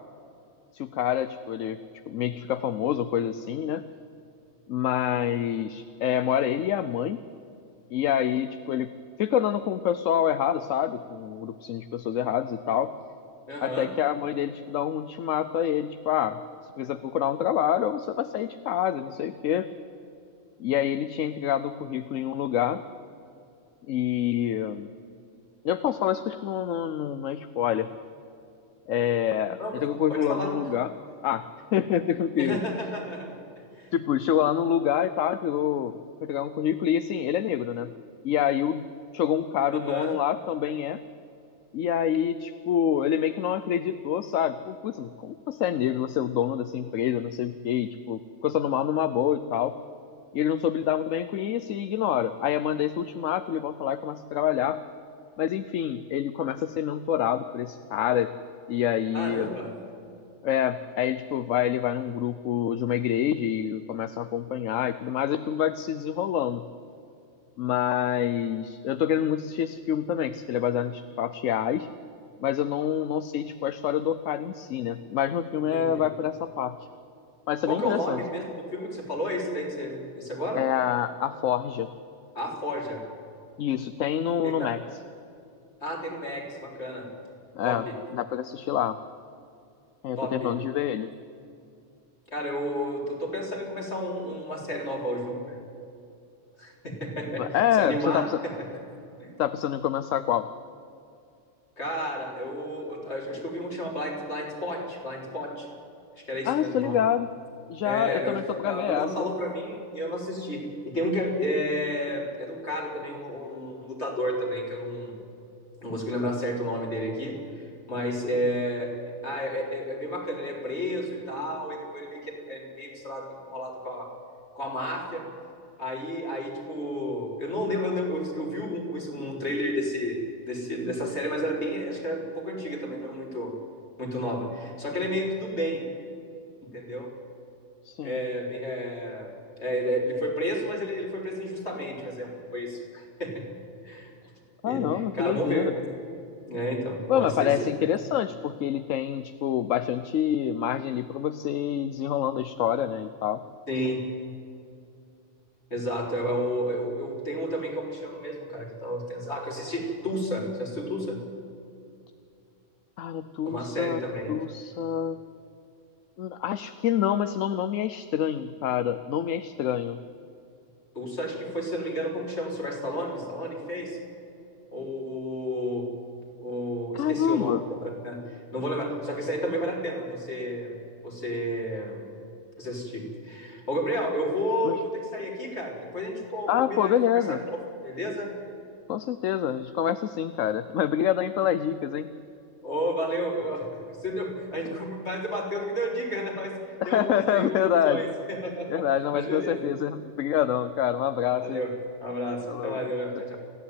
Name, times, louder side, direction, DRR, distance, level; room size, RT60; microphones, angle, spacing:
voice 1, 0.7-1.8 2.1-3.8 4.7-7.2 7.9-8.9 9.2-12.9 13.6-16.4 16.8-19.7 20.6-22.8 23.9-24.9 25.6-27.9 28.9-30.9 31.2-32.6 33.9-35.9 36.2-37.9 38.2-38.9 39.1-41.0 41.7-49.7 50.3-54.8 55.4-58.3 58.7-59.5 60.4-66.6 67.6-71.9 72.4-76.8 77.5-78.2 80.6-81.9 83.6-84.8 87.5-87.9 88.1-89.0 90.0-91.1 97.4-98.4 99.4-100.5 106.4-107.3 107.7-109.1 137.8-138.2 144.6-145.7 147.1-153.4 163.0-164.0 164.3-165.2 166.2-170.0 176.9-177.6 184.6-184.7 186.5-187.4 188.9-192.1 196.8-198.0 198.7-201.6 202.5-202.9, left 10 dB, 80° left, 13 dB, 1.0 m, -27 dB
voice 2, 13.5-13.9 29.6-29.8 30.1-30.5 32.4-33.3 33.8-33.9 39.7-40.1 59.1-59.7 75.7-75.9 77.7-78.5 78.7-80.6 82.3-83.0 84.4-84.7 85.8-87.1 87.6-87.9 90.2-90.5 92.3-95.5 96.6-98.5 99.2-99.3 101.8-105.7 106.2-106.9 107.8-115.2 115.8-118.9 119.2-124.1 124.5-125.2 125.8-133.5 134.0-135.8 136.7-137.1 138.0-139.3 139.6-143.3 143.8-144.1 144.7-145.8 146.4-147.5 153.7-154.0 155.7-161.2 163.5-164.3 170.9-174.0 174.7-175.9 176.4-177.5 177.8-180.7 181.0-182.0 182.6-187.4 187.8-188.3 192.6-198.8 199.1-199.7 201.4-201.7 202.0-203.4, equal, 60° left, -1 dB, 4.6 m, -31 dB
29.5 x 11.5 x 9.3 m, 2.5 s
omnidirectional pair, 1.3 m